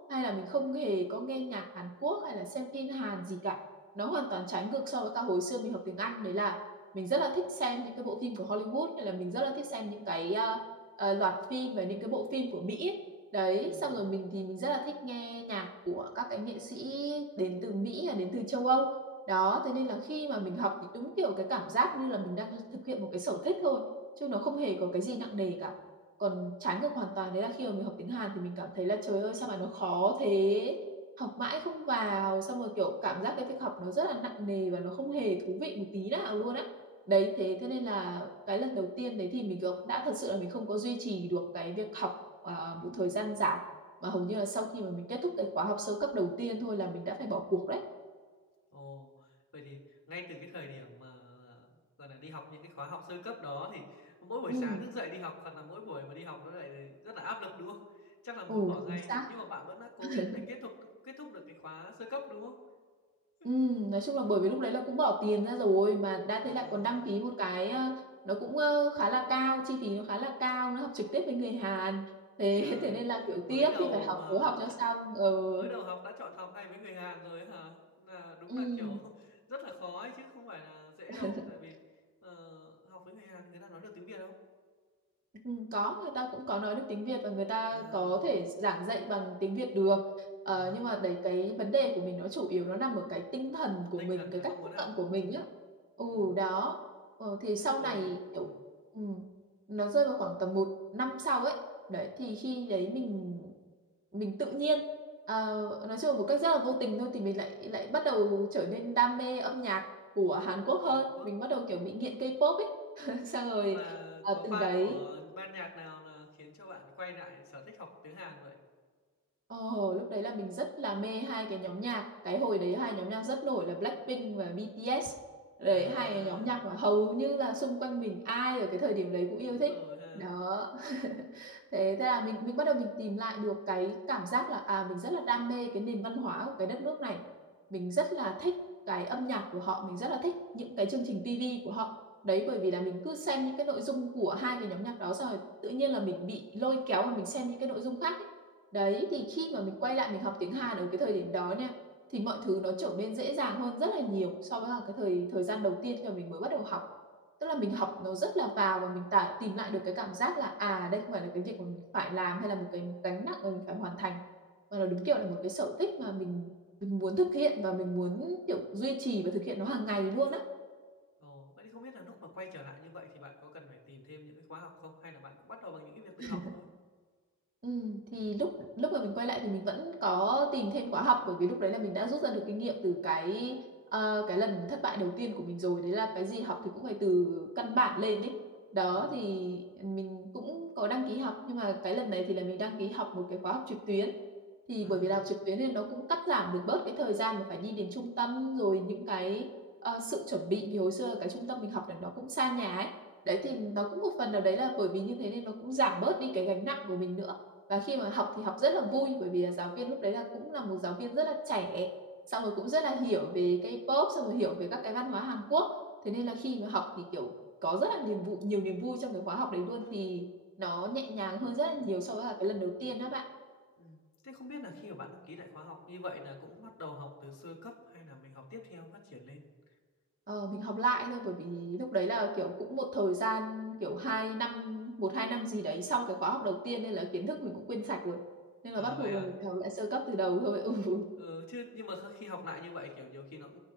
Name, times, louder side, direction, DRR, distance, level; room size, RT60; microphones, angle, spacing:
voice 1, 0.1-3.6 3.9-6.6 6.9-10.6 11.0-13.0 13.3-18.9 19.3-23.8 24.2-25.7 26.2-30.8 31.2-36.6 37.1-42.1 42.4-43.6 44.0-47.8 54.5-54.8 58.5-59.3 60.0-60.4 63.4-72.0 72.4-75.7 78.5-79.0 81.1-81.4 85.4-90.0 90.4-95.4 96.0-96.8 97.2-98.5 98.9-99.3 99.7-101.6 101.9-103.5 104.1-104.9 105.3-109.8 110.1-112.7 113.0-113.8 114.2-115.0 119.5-125.1 125.6-129.7 130.1-137.2 137.7-138.5 138.9-141.9 142.2-148.2 148.7-151.7 152.1-156.8 157.4-164.2 164.7-166.5 166.8-170.4 176.2-176.5 177.6-178.5 178.8-183.6 183.9-188.4 188.7-194.1 194.7-199.5 199.8-202.9 203.2-207.4 207.7-211.9 212.3-215.7 216.0-217.3 217.6-220.2 220.6-223.3 230.3-238.2 238.6-241.1, right 2 dB, 40° right, 2 dB, 1.6 m, -32 dB
voice 2, 13.6-14.1 48.7-49.3 49.5-49.8 50.1-62.5 63.4-63.5 66.4-67.2 72.6-73.0 73.4-74.8 75.5-81.8 82.2-84.3 87.7-88.4 90.5-90.8 94.0-95.4 96.1-96.3 97.6-98.6 110.9-111.3 113.7-118.6 125.7-126.6 129.5-130.3 171.2-176.7 188.9-189.1 194.8-195.3 203.4-203.6 223.8-229.4 238.8-239.3 241.2-243.6, left 3 dB, 80° left, 1 dB, 2.7 m, -45 dB
26.0 x 18.5 x 2.5 m, 1.5 s
head